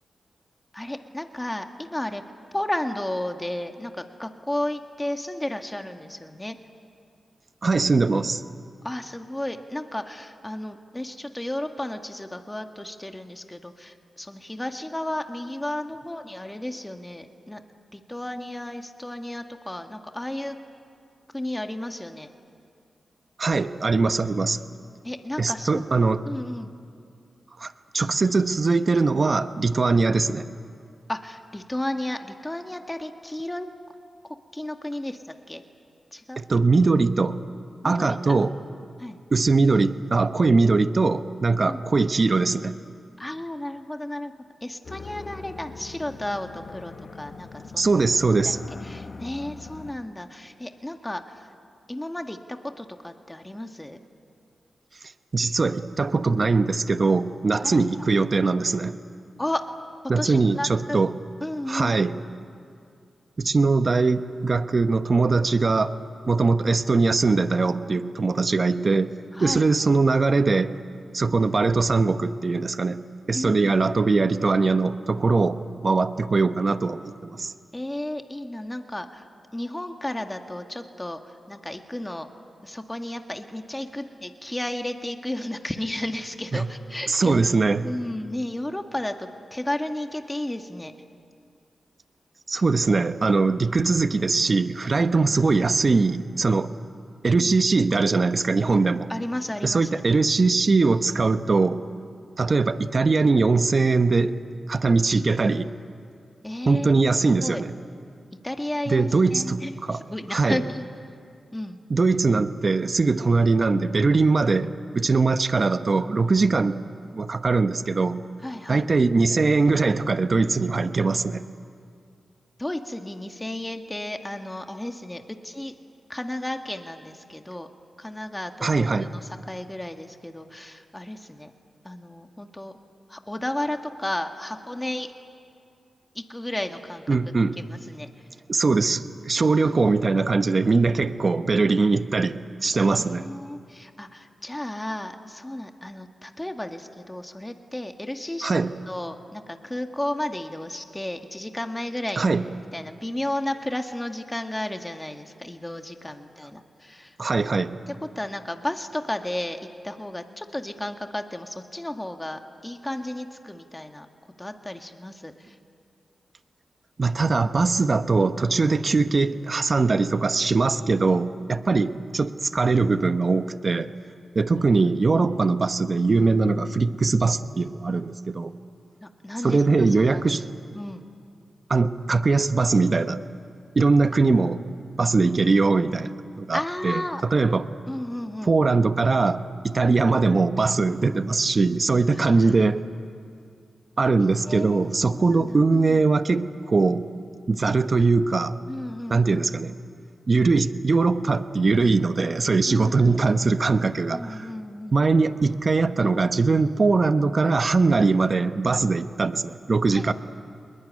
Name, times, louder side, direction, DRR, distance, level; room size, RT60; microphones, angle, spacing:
voice 1, 0.7-2.2 2.5-6.6 8.8-17.6 17.9-20.6 21.3-22.3 25.0-25.8 26.3-26.7 31.1-33.7 34.2-35.2 35.5-35.6 36.1-36.4 37.8-38.4 39.0-39.2 41.7-41.8 43.2-44.3 44.6-47.9 48.5-48.6 48.8-51.5 51.9-54.0 57.6-57.8 59.4-59.6 60.2-61.0 61.4-62.0 69.3-69.6 73.3-73.8 77.7-79.2 79.5-81.2 81.5-82.3 82.6-87.5 87.8-90.9 97.3-97.6 99.1-100.0 106.4-106.9 107.3-107.6 108.4-110.9 111.5-111.8 118.4-118.9 122.6-125.7 126.1-127.7 128.0-131.5 131.8-132.7 133.1-135.1 136.2-137.2 137.5-138.1 143.0-152.3 152.7-157.2 157.9-159.6 159.8-164.1 164.4-165.5 171.5-171.7 174.8-174.9 175.2-175.5 179.0-180.2 180.7-181.0 186.5-187.2 187.9-188.6 192.1-192.6 194.2-196.0 198.7-199.4 202.7-203.1 204.1-205.0 209.9-210.1, left 1 dB, 15° left, 5 dB, 1.9 m, -33 dB
voice 2, 7.6-8.4 23.4-24.6 25.4-26.2 27.6-30.5 36.4-37.4 37.8-38.5 39.3-42.7 47.7-48.6 55.3-58.9 60.1-61.2 61.7-62.2 63.4-65.9 66.3-70.8 71.1-77.5 86.5-86.7 87.1-87.9 92.5-96.7 97.2-99.1 99.6-101.8 102.4-104.3 104.7-105.7 106.6-107.7 108.9-110.0 110.3-110.6 111.9-116.8 117.1-118.2 118.7-121.4 128.6-129.1 137.1-137.6 138.5-143.3 148.4-148.7 152.2-152.5 157.2-157.8 167.0-173.9 174.3-178.5 179.4-180.4 181.7-183.2 183.7-184.6 185.0-187.7 188.4-192.9 194.0-197.1 197.5-198.5 199.1-199.7 200.3-204.5 204.9-210.1, right 3 dB, 50° right, 11 dB, 1.0 m, -21 dB
sound 1, 44.8-49.9, left 4 dB, 60° left, 1.3 m, -41 dB
23.0 x 21.5 x 9.7 m, 2.4 s
cardioid pair, 45°, 0 cm